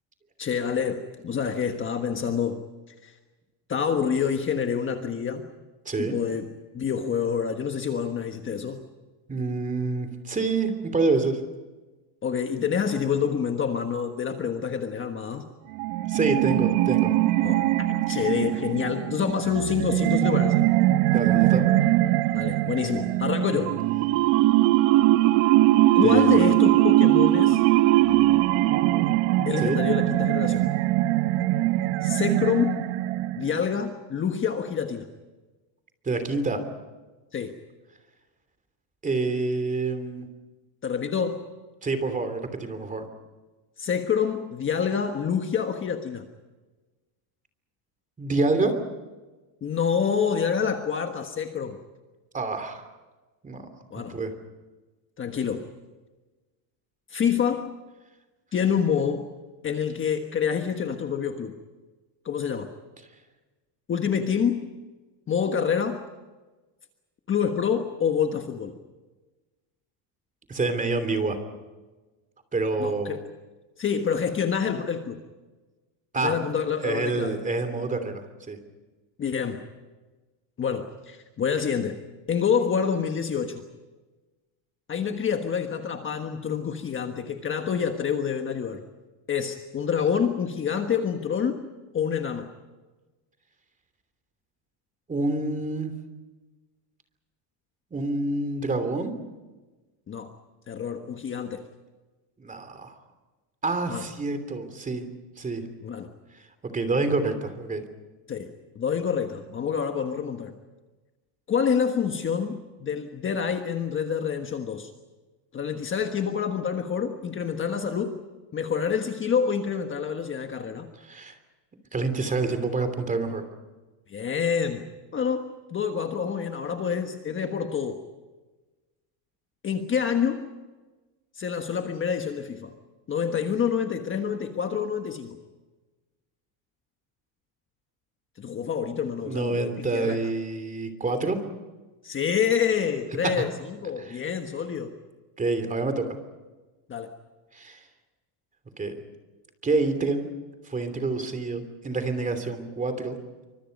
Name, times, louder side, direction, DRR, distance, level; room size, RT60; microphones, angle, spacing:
voice 1, 0.4-2.6 3.0-3.1 3.7-5.5 6.0-8.9 12.2-15.4 17.4-20.7 22.3-23.8 25.9-27.6 29.5-30.7 32.0-32.9 33.4-35.1 37.3-37.5 40.8-41.5 43.8-46.3 49.6-51.8 53.9-54.2 55.2-55.7 57.1-57.7 58.5-59.3 59.6-61.5 62.2-62.7 63.9-64.7 65.3-66.1 67.3-68.8 72.8-73.2 73.8-75.2 76.2-77.4 79.2-79.7 80.6-82.0 82.3-83.6 84.9-88.8 89.3-91.7 91.9-92.5 100.1-100.3 100.7-101.7 103.9-104.0 105.8-106.1 108.3-110.5 111.5-114.9 115.5-118.2 118.5-120.9 124.1-128.0 129.6-130.5 131.3-132.7 133.1-135.4 138.4-140.3 142.0-144.9 146.9-147.1, left 7 dB, 25° left, 5 dB, 1.5 m, -27 dB
voice 2, 5.8-6.2 9.3-11.4 16.1-17.1 21.1-21.6 26.0-26.4 29.6-29.8 36.0-36.6 39.0-40.3 41.8-43.1 48.2-48.8 52.3-52.9 53.4-53.6 54.1-54.3 70.5-71.4 72.5-73.2 76.1-76.4 76.8-78.6 95.1-96.0 97.9-99.1 102.4-103.0 103.6-105.1 105.4-105.6 106.7-107.8 121.0-121.3 121.9-123.4 139.3-141.4 144.0-144.2 145.4-146.1 147.5-147.8 148.8-148.9 149.6-150.3 150.7-153.2, right 3 dB, 15° right, 8 dB, 3.0 m, -27 dB
sound 1, 15.7-33.7, right 16 dB, 70° right, 1.3 m, -21 dB
28.5 x 25.0 x 5.4 m, 1.2 s
cardioid pair, 160°, 48 cm